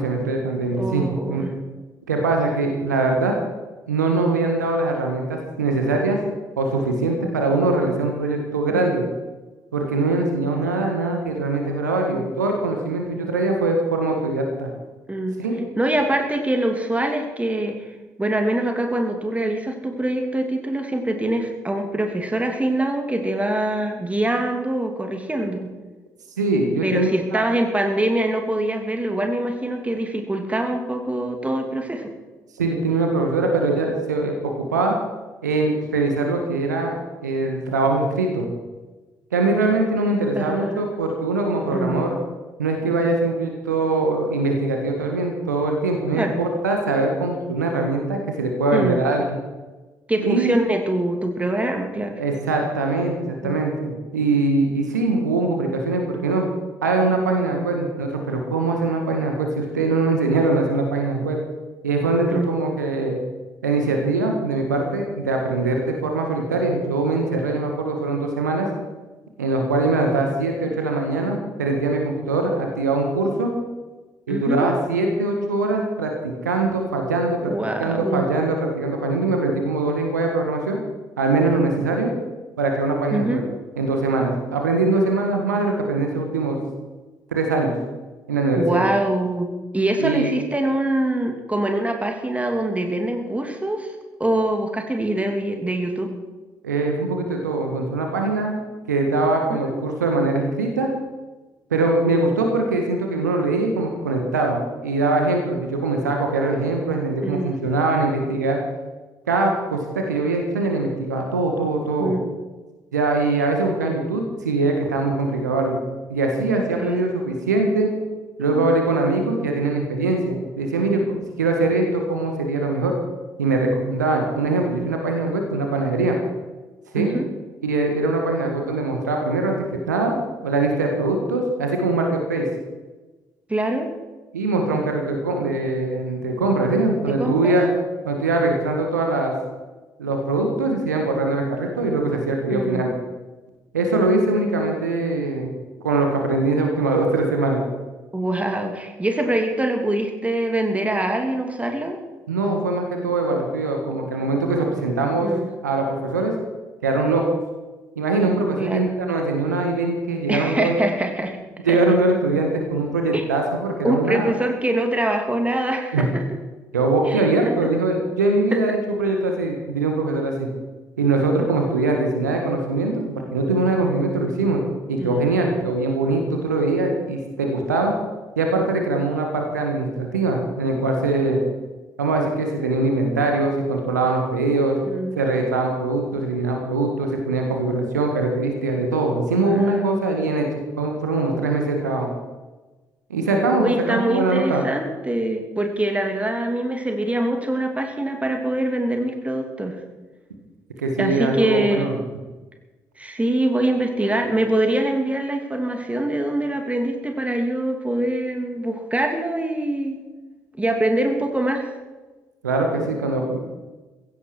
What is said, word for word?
en el treinta y cinco. Mm, ¿Qué pasa? Que la verdad no nos habían dado las herramientas necesarias o suficientes para uno realizar un proyecto grande, porque no me han enseñado nada, nada que realmente fuera válido. Todo el conocimiento que yo traía fue de forma autodidacta. Mm. ¿Sí? No, y aparte que lo usual es que, bueno, al menos acá cuando tú realizas tu proyecto de título, siempre tienes a un profesor asignado que te va guiando o corrigiendo. Sí, yo Pero si tenía, estabas en pandemia y no podías verlo, igual me imagino que dificultaba un poco todo el proceso. sí, tenía una profesora, pero ella se ocupaba en revisar lo que era el trabajo escrito, que a mí realmente no me interesaba Claro. mucho porque uno como programador no es que vaya a hacer un proyecto investigativo todo el tiempo, todo el tiempo. Me Claro. importa saber cómo una herramienta que se le pueda vender Mm. a alguien. Que Y funcione tu, tu programa, claro. exactamente, exactamente. Y, y sí, hubo complicaciones porque no, haga una página web, nosotros, pero ¿cómo hacen una página web si ustedes no nos enseñaron a hacer una página web? Y ahí fue donde entró como que la iniciativa de mi parte de aprender de forma solitaria. Yo me encerré, yo me acuerdo, fueron dos semanas en los cuales me levantaba a siete, ocho de la mañana, prendía mi computador, activaba un curso y Ujú. duraba siete, ocho horas practicando, fallando, practicando, Wow. fallando, practicando, fallando y me aprendí como dos lenguajes de programación, al menos lo necesario para crear una página Ujú. web en dos semanas. Aprendí en dos semanas más de lo que aprendí en estos últimos tres años en la universidad. Wow. ¿Y eso lo Y hiciste en un, como en una página donde venden cursos o buscaste videos de de YouTube? eh, fue un poquito de todo. Encontré una página que daba como el curso de manera escrita, pero me gustó porque siento que uno lo leía y como que conectaba y daba ejemplos. Y yo comenzaba a copiar los ejemplos, entender cómo Mm. funcionaban, investigar cada cosita que yo veía extraña, le investigaba todo, todo, todo. Mm. Ya, y a veces buscaba en YouTube si veía que estaba muy complicado algo. Y así hacía aprendido suficiente. Luego hablé con amigos que ya tenían experiencia. Decía, mire, pues, si quiero hacer esto, ¿cómo sería lo mejor? Y me recomendaban. Un ejemplo, yo hice una página web de una panadería. ¿Sí? Ujú. Y e- era una página web donde mostraba primero la etiquetada o la lista de productos, así como un marketplace. Claro. Y mostraba un carrito de, com- de, de compras, ¿sí? ¿De Donde tú compras? ibas, donde tú ibas registrando todos los productos y se iban guardando en el carrito y luego se hacía el video Ujú. final. Eso lo hice únicamente con lo que aprendí en las últimas dos o tres semanas. Wow. ¿Y ese proyecto lo pudiste vender a alguien o usarlo? No, fue más que todo evaluativo, como que al momento que se lo presentamos Mm. a los profesores, quedaron locos. Imagina un profesor que Claro. nunca nos enseñó nada y ven que llegaron dos, llegaron dos estudiantes con un proyectazo porque era Un una... profesor que no trabajó nada. Yo boquiabierto, digo, yo en mi vida he hecho un proyecto así, diría un profesor así. Y nosotros como estudiantes, sin nada de conocimiento, porque no tuvimos nada de conocimiento, lo hicimos. Y quedó Mm. genial, quedó bien bonito, tú lo veías y te gustaba. Y aparte le creamos una parte administrativa, en la cual se, vamos a decir que se tenía un inventario, se controlaban los pedidos, Mm. se registraban productos, se eliminaban productos, se ponía configuración, características, de todo. Hicimos una Wow. cosa bien hecha, fueron fueron como tres meses de trabajo. Y sacamos, Uy, está sacamos muy buena nota. interesante, porque la verdad a mí me serviría mucho una página para poder vender mis productos. Es que sí, Así algo que bueno. sí, voy a investigar. ¿Me podrías enviar la información de dónde lo aprendiste para yo poder buscarlo y, y aprender un poco más? Claro que sí, cuando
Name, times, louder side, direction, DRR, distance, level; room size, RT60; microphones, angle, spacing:
voice 1, 0.0-1.5 2.1-3.3 3.9-6.2 6.6-9.0 9.7-14.7 15.4-15.6 26.4-27.4 32.6-34.9 35.4-38.5 39.3-42.1 42.6-49.4 50.2-50.5 52.2-56.5 56.8-61.4 61.8-63.2 63.6-68.7 69.4-73.5 74.3-77.5 77.8-80.8 81.2-82.1 82.6-83.4 83.8-86.6 87.3-87.7 88.3-88.8 90.0-90.3 96.6-98.6 98.9-100.9 101.7-108.6 109.3-112.1 112.9-115.8 116.1-117.9 118.4-122.9 123.4-126.2 126.9-127.2 127.6-129.6 129.9-130.1 130.4-132.5 134.3-137.7 138.0-139.3 140.0-142.9 143.7-145.5 145.8-147.6 152.3-155.3 155.6-156.3 156.8-157.2 158.0-160.8 161.6-164.3 165.9-166.1 166.7-170.5 171.0-174.6 174.9-177.9 178.4-181.4 182.0-184.8 185.1-190.5 190.8-192.1 193.1-194.6 200.8-202.0 212.4-213.4, right 3 dB, 80° right, 3 dB, 1.7 m, -22 dB
voice 2, 0.8-1.5 8.7-8.9 12.1-12.2 15.1-15.4 15.8-17.9 18.2-25.7 26.8-32.1 40.3-40.8 41.7-42.0 46.1-46.4 48.7-49.0 50.1-52.1 53.4-53.6 62.3-62.6 70.2-70.4 74.3-74.7 77.4-78.3 83.1-83.5 88.5-93.9 94.2-96.1 99.5-99.8 107.2-107.5 112.0-112.3 116.8-117.0 118.5-118.8 127.0-127.3 133.5-133.9 137.0-137.6 142.5-142.8 148.1-152.0 155.2-155.5 158.6-158.9 160.3-161.4 161.6-161.8 163.1-163.3 163.8-166.2 167.0-167.7 168.5-168.6 175.0-175.3 184.9-185.2 189.3-190.2 193.5-199.7 201.0-201.9 203.0-210.0 210.6-211.7, right 1 dB, 15° right, 4 dB, 3.0 m, -24 dB
16.0 x 16.0 x 4.8 m, 1.2 s
figure-of-eight pair, 45°, 9 cm